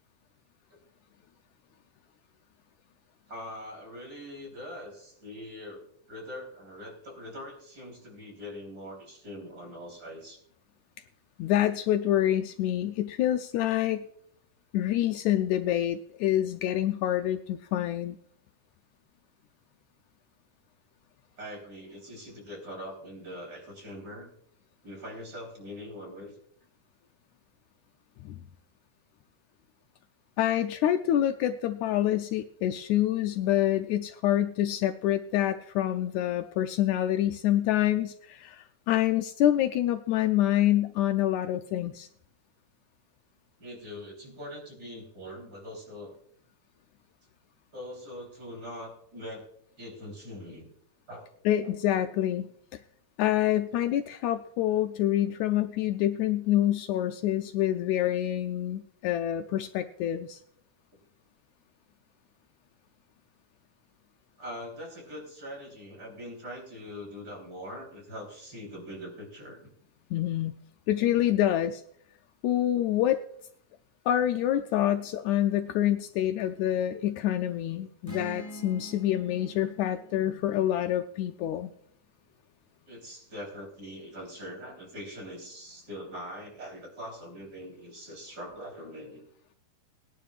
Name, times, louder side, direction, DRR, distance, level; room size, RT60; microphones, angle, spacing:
voice 1, 3.3-10.4 21.4-24.3 24.8-26.3 43.6-46.1 47.7-49.5 49.8-50.7 51.1-51.3 51.6-51.7 64.4-69.6 82.9-89.2, equal, 30° right, 0 dB, 4.2 m, -42 dB
voice 2, 11.4-14.1 14.7-18.2 28.2-28.4 30.4-42.1 51.5-52.5 52.7-52.8 53.2-60.4 70.1-70.6 70.9-71.8 72.4-73.2 74.1-81.7, left 12 dB, 80° left, 7 dB, 1.8 m, -27 dB
sound 1, 78.1-81.8, equal, 20° left, 1.0 m, -46 dB
20.5 x 10.5 x 2.5 m, 0.65 s
omnidirectional pair, 3.5 m